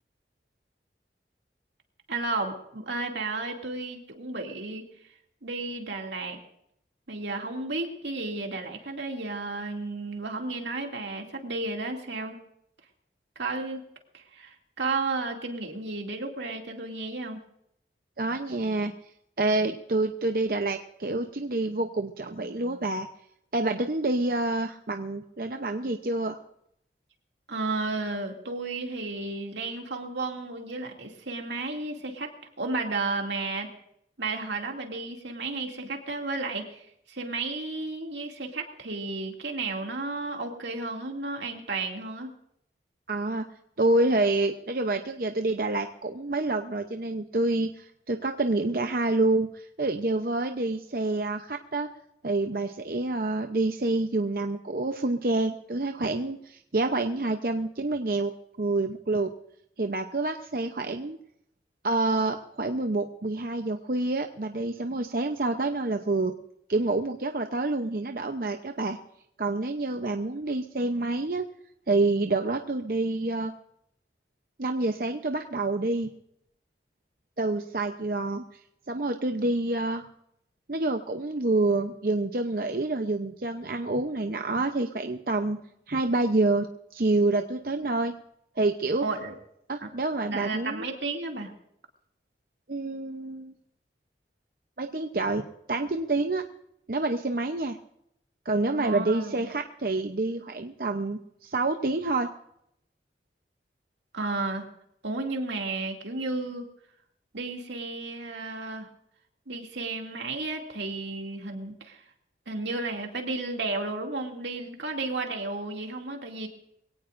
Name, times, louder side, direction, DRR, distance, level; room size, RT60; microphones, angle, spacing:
voice 1, 2.1-4.8 5.4-6.4 7.1-12.4 13.4-13.8 14.1-17.4 27.5-32.3 32.6-33.7 34.2-42.3 89.0-89.3 89.8-89.9 90.3-91.5 98.8-99.3 104.1-104.7 105.0-106.7 107.3-108.9 109.5-112.0 112.5-116.5, right 3 dB, 85° right, 2 dB, 2.6 m, -33 dB
voice 2, 18.2-18.9 19.4-23.1 23.5-26.4 43.1-43.5 43.8-51.9 52.2-58.3 58.6-59.3 59.8-61.2 61.8-66.3 66.7-69.0 69.4-71.4 71.9-73.5 74.6-76.1 77.4-78.4 78.9-80.1 80.7-86.7 86.9-88.1 88.6-89.0 89.7-90.9 92.7-93.5 94.8-96.4 96.9-97.8 98.4-102.3, right 2 dB, 55° right, 5 dB, 0.8 m, -27 dB
22.5 x 17.5 x 2.6 m, 0.73 s
head